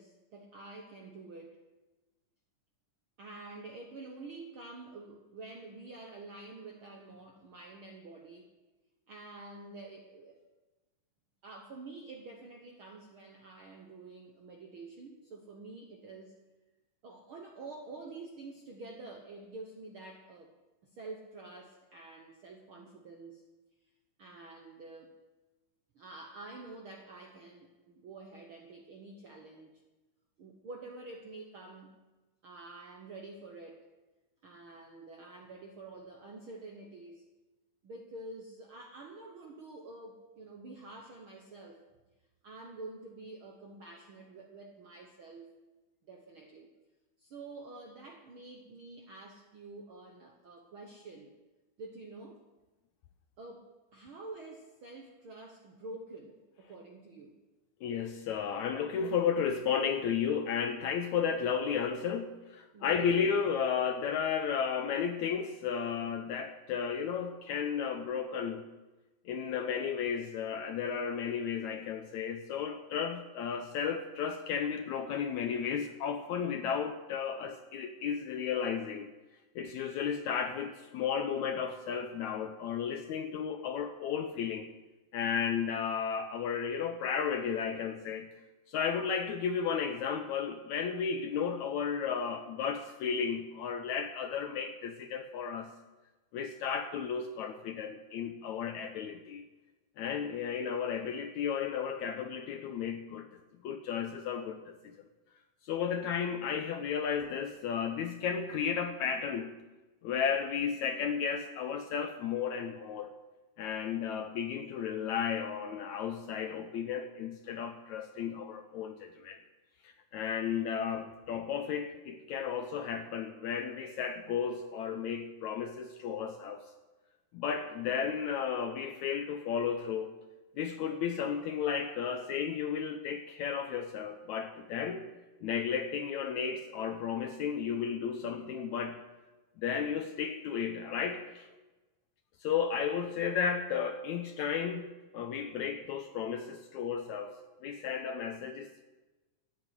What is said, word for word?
that I can do it. And it will only come when we are aligned with our mo- mind and body. And it, uh, for me, it definitely comes when I am doing meditation. So for me, it is on all, all these things together, it gives me that uh, self trust and self confidence. And uh, I I know that I can go ahead and take any challenge, whatever it may come. I am ready for it, and I am ready for all the uncertainties, because I, I'm not going to, uh, you know, be harsh on myself. I'm going to be uh, compassionate with, with myself, definitely. So uh, that made me ask you an, a question that, you know, uh, how is self trust broken according to you? Yes, uh, I'm looking forward to responding to you, and thanks for that lovely answer. I Yes. believe uh, there are uh, many things uh, that uh, you know can uh, broken in uh, many ways. Uh, there are many ways I can say. So, trust, uh, self trust can be broken in many ways, often without uh, us i- is realizing. It's usually start with small moment of self doubt or listening to our own feeling and uh, our you know priorities, I can say. So I would like to give you one example. When we ignore our uh, guts feeling or let other make decision for us, we start to lose confidence in our ability and uh, in our ability or in our capability to make good good choices or good decisions. So over the time I have realized this uh, this can create a pattern where we second guess ourselves more and more and uh, begin to rely on outside opinion instead of trusting our own judgment. And uh, top of it, it can also happen when we set goals or make promises to ourselves, but then uh, we fail to follow through. This could be something like uh, saying you will take care of yourself, but then neglecting your needs, or promising you will do something but then you stick to it, right? So I would say that uh, each time uh, we break those promises to ourselves, we send a message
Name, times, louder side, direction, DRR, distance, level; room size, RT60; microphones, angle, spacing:
voice 1, 0.0-1.6 3.2-8.4 9.1-10.4 11.4-16.3 17.0-20.5 20.9-23.4 24.2-25.1 25.9-29.7 30.4-31.9 32.4-33.9 34.4-37.2 37.8-41.8 42.4-45.5 46.1-46.7 47.2-51.3 51.8-52.4 53.4-57.4 62.7-63.3, right 3 dB, 65° right, 1 dB, 1.3 m, -48 dB
voice 2, 57.8-68.6 69.3-79.1 79.6-84.7 85.1-88.3 88.7-95.7 96.3-99.4 100.0-103.3 103.6-104.9 105.6-109.5 110.0-113.1 113.6-119.4 119.8-126.6 127.3-130.1 130.6-135.1 135.4-139.0 139.6-141.5 142.4-147.3 147.6-148.8, left 7 dB, 75° left, 7 dB, 1.8 m, -33 dB
13.5 x 9.1 x 8.1 m, 1.1 s
omnidirectional pair, 4.0 m